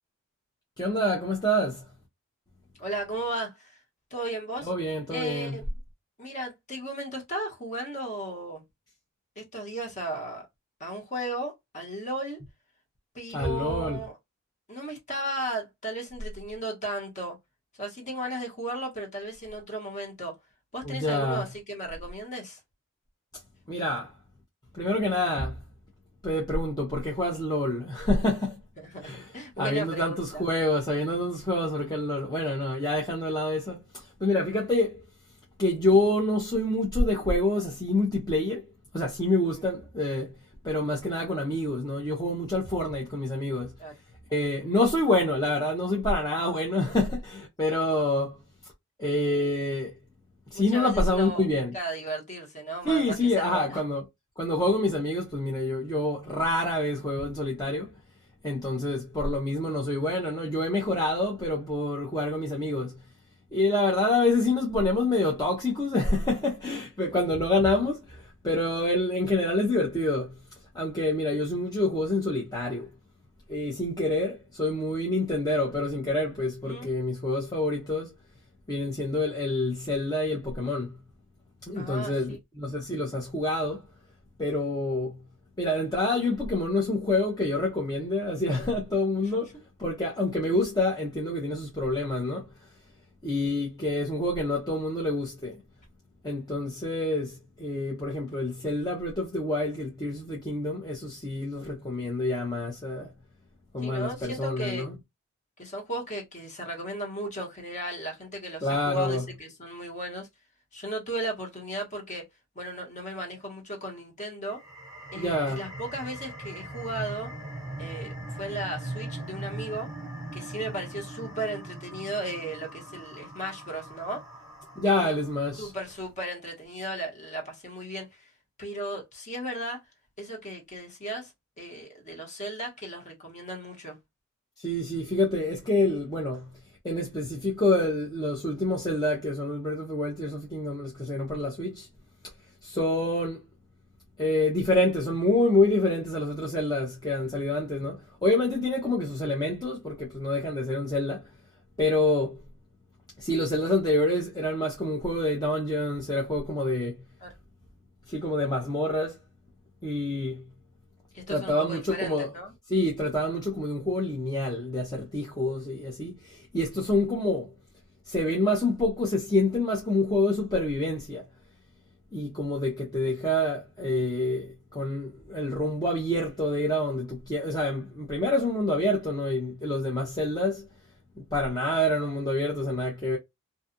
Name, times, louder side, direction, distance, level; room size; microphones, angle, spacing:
voice 1, 0.8-1.9 4.6-5.6 13.3-14.0 20.8-21.5 23.7-24.1 24.7-25.6 26.2-28.6 29.0-29.3 29.6-35.1 35.6-38.7 38.9-40.4 40.6-43.7 44.3-48.4 49.0-49.9 50.5-51.7 52.8-54.0 54.4-57.9 58.4-63.0 63.5-70.4 70.7-72.9 73.5-78.1 78.7-81.0 81.7-83.8 84.4-85.2 85.6-89.5 89.8-92.7 93.2-95.6 96.2-103.1 103.7-104.9 108.6-109.3 115.1-115.6 124.8-125.7 134.6-136.5 136.8-141.9 142.6-143.4 144.2-151.3 151.8-152.4 153.2-157.0 158.1-159.2 159.8-160.4 161.3-162.3 162.7-167.5 168.0-171.2 172.1-180.7 181.3-183.2, left 1 dB, 15° left, 0.6 m, -27 dB
voice 2, 2.8-3.8 4.1-4.7 5.1-5.6 6.2-8.6 9.4-10.4 10.8-12.4 13.1-14.2 14.7-17.4 17.8-20.3 20.7-22.6 28.8-30.4 43.8-43.9 50.5-51.5 51.7-53.8 76.6-76.9 81.7-82.4 103.8-104.9 105.6-110.3 110.7-112.3 112.5-114.6 115.1-117.3 117.8-119.9 120.3-124.2 124.8-125.1 125.6-128.3 128.6-129.8 130.2-131.3 131.6-134.0 157.2-157.3 161.1-162.5, right 1 dB, 30° left, 1.0 m, -35 dB
sound 1, 114.5-125.6, right 1 dB, 15° right, 0.8 m, -40 dB
2.7 x 2.3 x 2.5 m
head